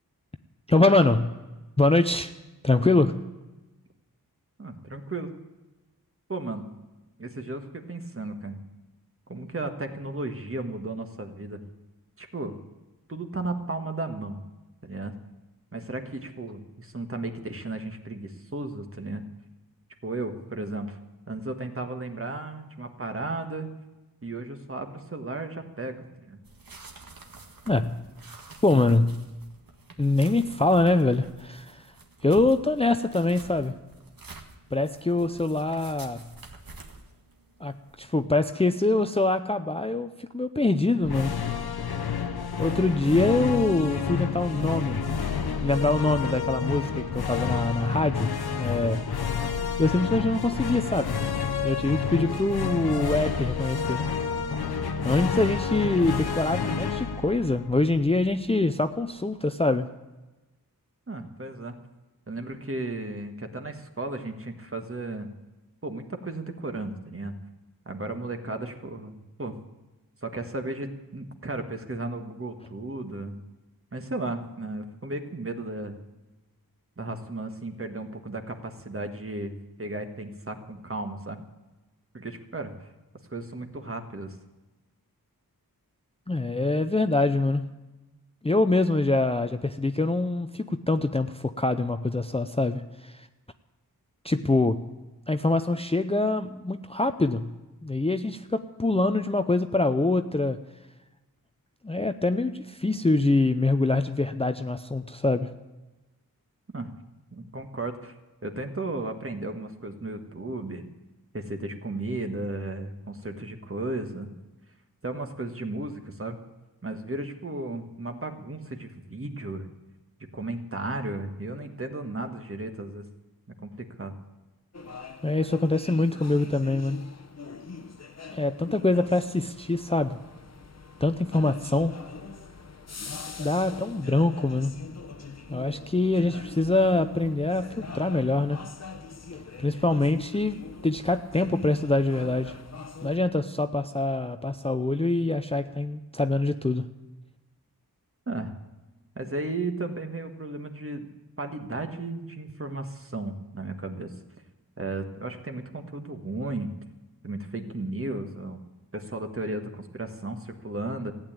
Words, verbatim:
Então vai, mano. Boa noite. Tranquilo? Ah, tranquilo. Pô, mano, esses dias eu fiquei pensando, cara, como que a tecnologia mudou a nossa vida? Tipo, tudo tá na palma da mão, tá ligado? Mas será que, tipo, isso não tá meio que deixando a gente preguiçoso, tá ligado? Tipo, eu, por exemplo, antes eu tentava lembrar de uma parada e hoje eu só abro o celular e já pego, tá ligado? É. Pô, mano. Nem me fala, né, velho? Eu tô nessa também, sabe? Parece que o celular. a- Tipo, parece que se o celular acabar, eu fico meio perdido, mano. Outro dia eu fui tentar o nome, lembrar o nome daquela música que tocava na, na rádio. É, eu simplesmente não conseguia, sabe? Eu tive que pedir pro app reconhecer. Antes a gente decorava um monte de coisa. Hoje em dia a gente só consulta, sabe? Ah, pois é. Eu lembro que, que até na escola a gente tinha que fazer, pô, muita coisa decorando, tá ligado? Agora a molecada, tipo, pô, só quer saber de, cara, pesquisar no Google tudo. Mas sei lá, né? Eu fico meio com medo da, da raça humana, assim, perder um pouco da capacidade de pegar e pensar com calma, sabe? Porque, tipo, cara, as coisas são muito rápidas. É, é verdade, mano. Eu mesmo já, já percebi que eu não fico tanto tempo focado em uma coisa só, sabe? Tipo, a informação chega muito rápido. Daí a gente fica pulando de uma coisa para outra. É até meio difícil de mergulhar de verdade no assunto, sabe? Ah, concordo. Eu tento aprender algumas coisas no YouTube, receita de comida, conserto de coisa, até algumas coisas de música, sabe? Mas vira tipo uma bagunça de vídeo, de comentário, e eu não entendo nada direito às vezes. É complicado. É, isso acontece muito comigo também, mano. É tanta coisa pra assistir, sabe? Tanta informação. Dá até um branco, mano. Eu acho que a gente precisa aprender a filtrar melhor, né? Principalmente dedicar tempo pra estudar de verdade. Não adianta só passar, passar o olho e achar que tá sabendo de tudo. Ah, mas aí também vem o problema de qualidade de informação na minha cabeça. É, eu acho que tem muito conteúdo ruim, tem muito fake news, o pessoal da teoria da conspiração circulando.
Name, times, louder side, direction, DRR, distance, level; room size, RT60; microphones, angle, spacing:
voice 1, 0.7-1.3 1.8-2.3 2.6-3.3 27.7-28.0 28.6-29.2 30.0-31.8 32.2-33.7 34.7-36.2 37.6-41.4 41.6-41.8 42.6-45.2 45.6-49.3 49.8-51.3 51.6-54.0 55.0-59.9 86.3-87.7 88.4-93.3 94.2-94.8 95.3-97.5 97.8-100.6 101.8-105.5 125.2-127.0 128.3-130.2 131.0-131.9 133.4-134.8 135.5-138.6 139.6-142.5 143.0-146.9, left 2 dB, 15° left, 8 dB, 0.6 m, -24 dB
voice 2, 4.6-5.3 6.3-6.7 7.2-8.6 9.3-11.6 12.2-12.6 13.1-14.4 14.8-15.2 15.7-19.2 20.0-21.0 21.3-23.7 24.2-26.4 61.1-61.8 62.3-65.3 65.8-67.3 67.8-69.6 70.2-73.4 73.9-76.0 77.0-79.5 79.8-81.4 82.1-82.9 83.3-84.4 106.7-106.9 107.3-108.2 108.4-110.8 111.3-114.3 115.0-116.4 116.8-119.7 120.3-123.1 123.6-124.1 148.3-148.5 149.1-151.1 151.4-154.1 154.8-156.7 157.2-158.6 158.9-161.1, right 2 dB, 35° right, 5 dB, 1.5 m, -34 dB
sound 1, 26.4-38.3, right 3 dB, 65° right, 1.7 m, -49 dB
sound 2, 41.0-58.5, left 6 dB, 85° left, 1.0 m, -29 dB
sound 3, 124.7-143.2, left 5 dB, 45° left, 0.9 m, -42 dB
15.0 x 9.0 x 8.9 m, 1.1 s
wide cardioid pair, 70°, 37 cm